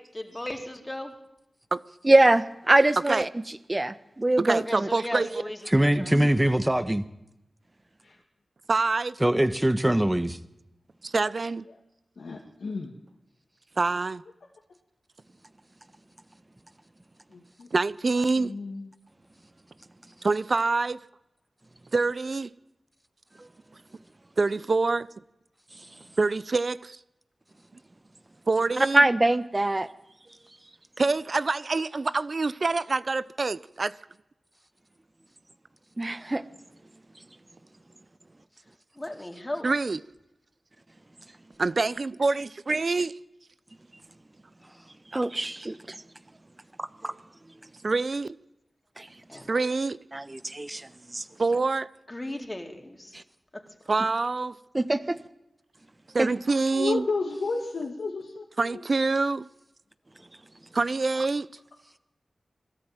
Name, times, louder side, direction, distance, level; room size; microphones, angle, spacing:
voice 1, 0.1-1.1 4.5-6.1 39.0-39.7 49.3-49.5 52.1-53.2 53.5-53.6, left 1 dB, 25° left, 4.1 m, -36 dB
voice 2, 2.0-3.3 3.7-4.9 28.9-29.9 36.0-36.4 45.1-46.0 46.8-47.1 49.0-49.1 50.1-51.2 53.1-53.2 54.7-55.2 56.2-56.3, right 2 dB, 30° right, 1.2 m, -23 dB
voice 3, 4.4-5.4 8.7-9.2 11.0-11.7 13.8-14.2 17.7-18.6 20.2-21.0 21.9-22.5 24.4-25.1 26.2-27.0 28.5-29.1 31.0-33.9 39.6-40.0 41.6-43.2 47.8-48.4 49.5-50.0 51.4-51.9 53.9-54.5 56.1-57.1 58.6-59.5 60.7-61.5, right 3 dB, 60° right, 0.7 m, -26 dB
voice 4, 5.7-7.0 9.2-10.4, right 1 dB, 15° right, 1.5 m, -22 dB
voice 5, 12.2-12.9 17.3-17.7 18.4-18.9 56.7-58.8, left 3 dB, 85° left, 2.2 m, -32 dB
21.0 x 13.5 x 9.2 m
cardioid pair, 40°, 0 cm